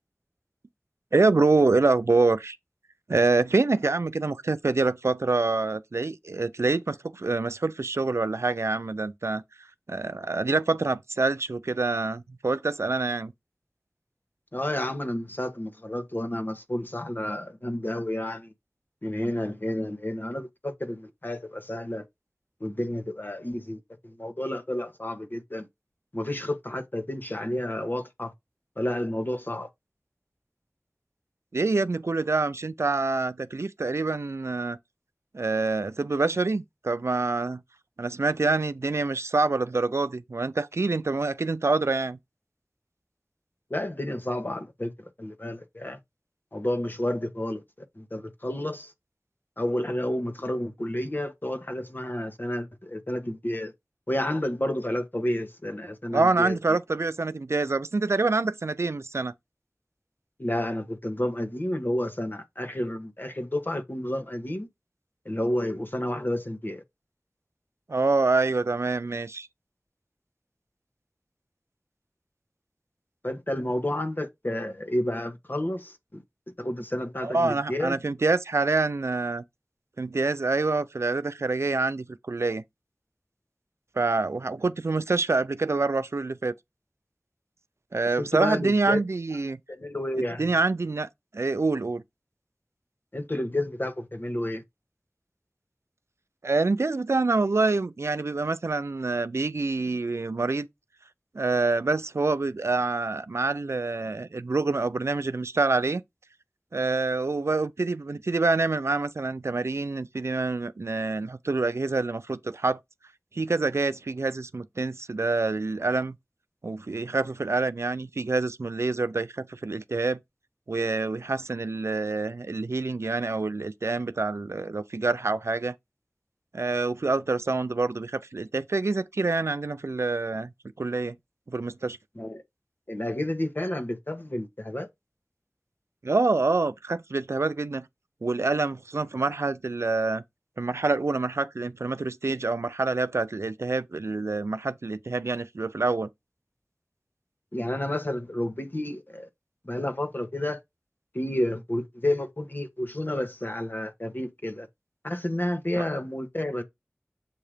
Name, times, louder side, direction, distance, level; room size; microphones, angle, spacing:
voice 1, 1.1-2.6 3.1-9.4 9.9-13.3 31.5-34.8 35.3-37.6 38.0-42.2 56.1-59.3 67.9-69.5 77.2-79.4 80.0-82.6 84.0-86.5 87.9-89.6 90.4-91.1 91.3-92.0 96.4-100.7 101.3-106.0 106.7-112.8 113.3-116.2 116.6-120.2 120.7-125.7 126.5-130.5 130.8-131.2 131.5-132.0 136.0-137.9 138.2-140.2 140.6-146.1, right 3 dB, 75° right, 0.4 m, -26 dB
voice 2, 14.5-18.5 19.0-22.0 22.6-25.7 26.1-28.3 28.8-29.7 43.7-46.0 46.5-47.6 47.9-48.9 49.6-53.7 54.1-56.6 60.4-64.7 65.2-66.8 73.2-76.2 76.6-78.0 88.2-89.0 89.3-89.4 89.7-90.5 93.1-94.6 132.1-132.4 132.9-134.9 147.5-149.3 149.6-150.6 151.1-154.7 155.0-156.6, left 1 dB, 45° left, 1.2 m, -30 dB
7.5 x 2.8 x 5.0 m
wide cardioid pair, 45°, 5 cm